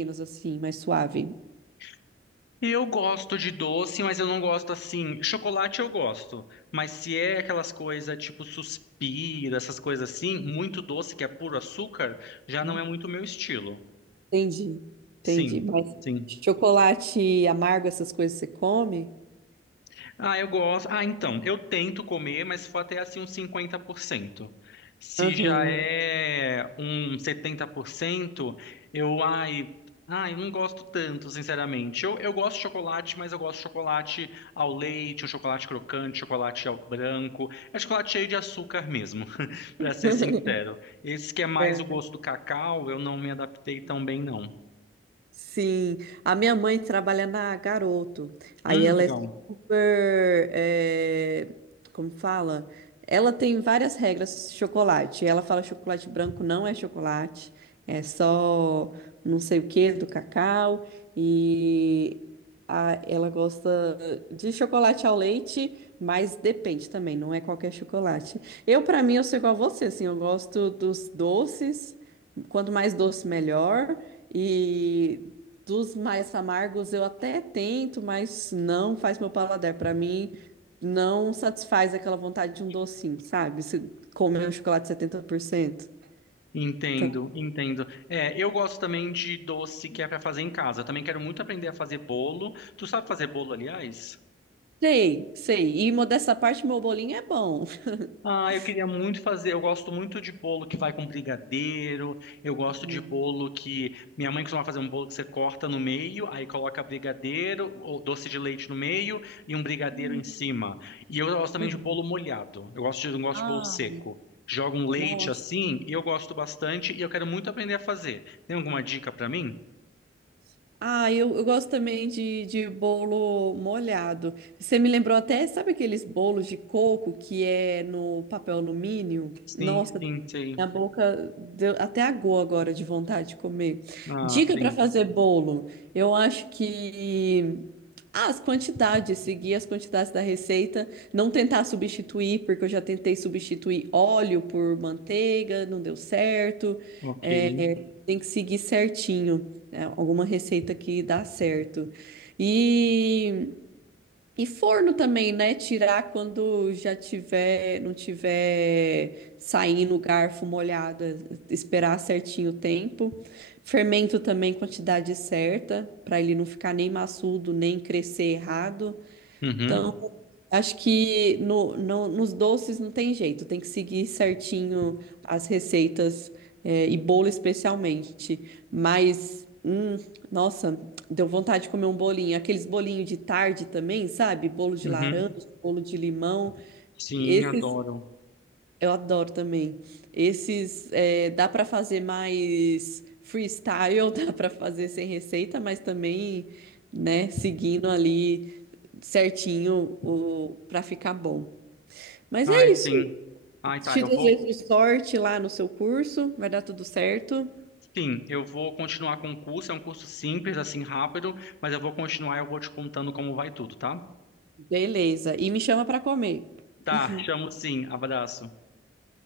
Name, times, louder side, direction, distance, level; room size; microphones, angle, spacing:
voice 1, 0.0-1.3 12.6-12.8 14.3-14.8 15.2-15.8 16.4-19.1 25.2-25.9 39.8-40.5 41.6-41.8 45.5-49.1 49.7-51.5 52.0-52.7 53.1-57.5 57.9-58.9 59.2-60.8 61.2-62.1 62.7-65.7 66.0-71.8 72.4-74.0 74.3-75.2 75.7-80.3 80.8-83.9 84.2-85.8 87.0-87.1 94.8-98.1 102.8-103.1 109.9-110.2 111.6-111.7 113.3-114.0 115.0-115.3 120.8-124.4 124.6-130.0 130.6-135.7 135.9-137.6 138.1-146.8 147.2-147.7 148.1-149.5 149.7-153.5 154.4-159.1 159.5-169.0 169.7-169.9 170.5-175.0 175.3-176.2 176.6-178.4 178.7-179.3 179.6-180.0 180.3-185.3 185.6-186.5 187.2-187.6 188.8-189.8 190.2-192.9 193.3-196.5 196.9-198.4 199.1-201.5 202.0-203.0 203.9-207.5 214.7-216.4 216.9-217.2, right 5 dB, 60° right, 0.4 m, -25 dB
voice 2, 2.6-13.8 15.2-15.6 16.1-16.2 19.9-29.7 30.1-40.8 41.0-44.5 48.7-49.3 86.5-94.2 98.2-114.1 114.5-119.5 129.6-130.6 134.1-134.7 147.0-147.7 169.4-169.8 184.8-185.2 187.0-188.0 202.5-203.1 203.6-204.3 207.9-214.0 216.9-218.5, left 5 dB, 65° left, 0.6 m, -30 dB
16.5 x 6.2 x 7.0 m
head